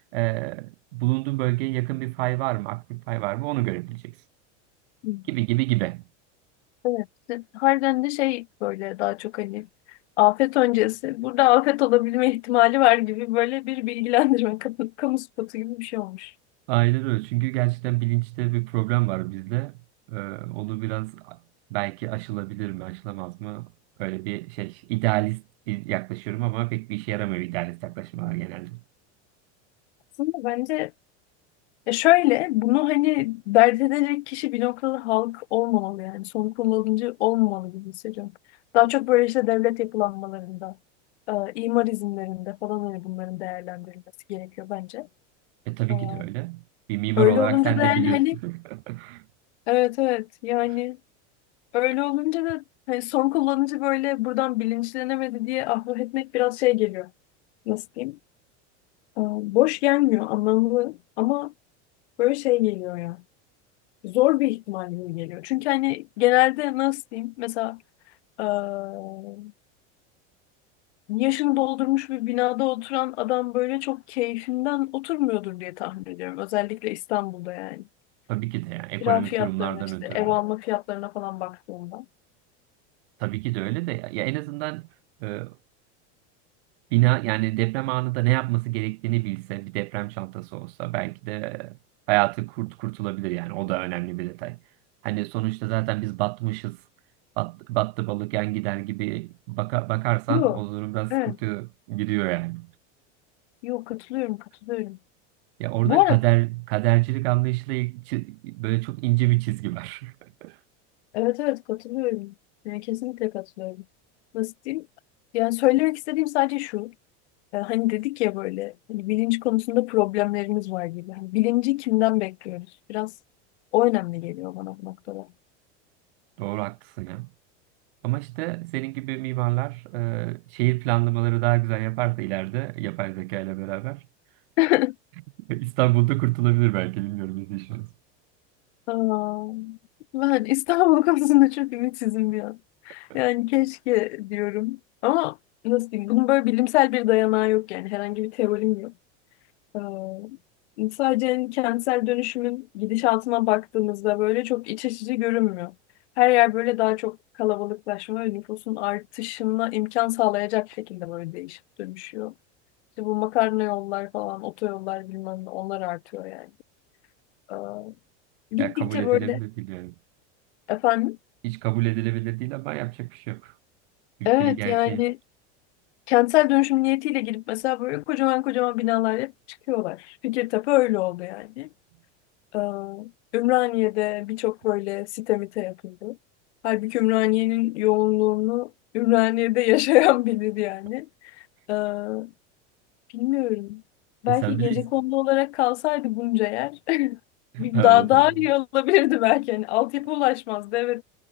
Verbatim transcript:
Eee, bulunduğun bölgeye yakın bir fay var mı? Aktif fay var mı? Onu görebileceksin. Hımm. Gibi gibi gibi. Evet, işte harbiden de şey böyle daha çok hani afet öncesi, burada afet olabilme ihtimali var gibi böyle bir bilgilendirme, kamu, kamu spotu gibi bir şey olmuş. Aynen öyle. Çünkü gerçekten bilinçte bir problem var bizde. Ee, onu biraz belki aşılabilir mi, aşılamaz mı? Böyle bir şey, idealist yaklaşıyorum ama pek bir işe yaramıyor idealist yaklaşmalar genelde. Aslında bence e şöyle bunu hani dert edecek kişi bir noktada halk olmamalı yani son kullanıcı olmamalı gibi hissediyorum. Daha çok böyle işte devlet yapılanmalarında, e, imar izinlerinde falan hani bunların değerlendirilmesi gerekiyor bence. E tabii ki de E, öyle. Bir mimar öyle olarak olunca sen da de yani hani biliyorsun. evet evet yani öyle olunca da hani son kullanıcı böyle buradan bilinçlenemedi diye ahvah etmek biraz şey geliyor. Nasıl diyeyim? E, boş gelmiyor, anlamlı ama böyle şey geliyor ya. Zor bir ihtimal gibi geliyor. Çünkü hani genelde nasıl diyeyim? Mesela e, yaşını doldurmuş bir binada oturan adam böyle çok keyfinden oturmuyordur diye tahmin ediyorum. Özellikle İstanbul'da yani. Tabii ki de yani Kira ekonomik fiyatlarına durumlardan işte ev ötürü. alma fiyatlarına falan baktığımda. Tabii ki de öyle de ya, ya en azından e, bina yani deprem anında ne yapması gerektiğini bilse, bir deprem çantası olsa belki de hayatı kurt kurtulabilir yani. O da önemli bir detay. Hani sonuçta zaten biz batmışız. Bat, battı balık yan gider gibi baka, bakarsan o Yok. durum biraz Evet. sıkıntı giriyor yani. Yok, katılıyorum katılıyorum. Ya Bu orada arada kader kadercilik anlayışıyla çi- böyle çok ince bir çizgi var. evet evet katılıyorum. Yani kesinlikle katılıyorum. Nasıl diyeyim? Yani söylemek istediğim sadece şu. E, Hani dedik ya böyle hani bilinç konusunda problemlerimiz var gibi. Hani bilinci kimden bekliyoruz? Biraz o önemli geliyor bana bu noktada. Doğru haklısın ya. Ama işte senin gibi mimarlar e, şehir planlamaları daha güzel yaparsa ileride yapay zeka ile beraber İstanbul'da kurtulabilir belki bilmiyorum ne düşünüyorsun. Aa, ben İstanbul konusunda çok ümitsizim bir an. Yani keşke diyorum. Ama nasıl diyeyim? Bunun böyle bilimsel bir dayanağı yok yani. Herhangi bir teorim yok. Ee, sadece hani kentsel dönüşümün gidişatına baktığımızda böyle çok iç açıcı görünmüyor. Her yer böyle daha çok kalabalıklaşma ve nüfusun artışına imkan sağlayacak şekilde böyle değişip dönüşüyor. İşte bu makarna yollar falan, otoyollar bilmem ne onlar artıyor yani. Ee, Ya kabul gittikçe böyle edilebilir değil yani. efendim. Hiç kabul edilebilir değil ama yapacak bir şey yok. Ülkenin Evet gerçeği. yani kentsel dönüşüm niyetiyle girip mesela böyle kocaman kocaman binalar yapıp çıkıyorlar. Fikirtepe öyle oldu yani. Ee, Ümraniye'de birçok böyle site mite yapıldı. Halbuki Ümraniye'nin yoğunluğunu Ümraniye'de yaşayan bilir yani. Ee, bilmiyorum. E Belki sen bir de is- gecekondu olarak kalsaydı bunca yer bir ha, o daha da daha iyi olabilirdi belki. Yani altyapı ulaşmazdı. Evet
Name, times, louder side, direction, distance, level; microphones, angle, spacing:
voice 1, 0.1-4.2 5.3-6.0 16.7-19.8 20.1-21.4 21.7-23.7 24.0-28.8 45.7-49.2 78.3-80.4 83.2-84.9 85.2-85.6 86.9-91.8 92.1-94.6 95.0-96.8 97.4-102.7 105.6-110.6 126.4-127.3 128.0-134.0 135.4-137.9 143.1-143.2 168.6-169.9 171.4-173.5 174.2-175.0 194.3-194.9 197.5-198.2, right 23 dB, 60° right, 2.4 m, -27 dB
voice 2, 6.8-9.7 10.2-16.3 30.2-30.9 31.9-38.3 38.7-40.7 41.3-44.0 44.3-45.1 45.9-46.2 47.2-48.4 49.7-51.0 51.7-57.1 57.7-58.2 59.2-61.5 62.2-63.2 64.0-67.8 68.4-69.5 71.1-77.8 79.0-82.0 100.3-100.6 101.1-101.4 103.6-105.0 105.8-106.2 111.1-112.3 112.6-113.8 114.3-114.9 115.3-116.9 117.5-123.1 123.7-125.3 134.6-134.9 138.9-139.8 140.1-142.6 142.9-145.4 145.6-148.9 149.7-150.4 150.8-155.7 156.2-162.3 163.0-166.5 167.5-167.9 168.5-169.4 170.7-171.2 174.2-175.2 176.1-181.7 182.5-186.2 186.6-191.1 191.7-192.3 193.1-193.8 194.2-197.2 197.6-201.0, left 20 dB, 70° left, 1.3 m, -24 dB
supercardioid pair, 175°, 35 cm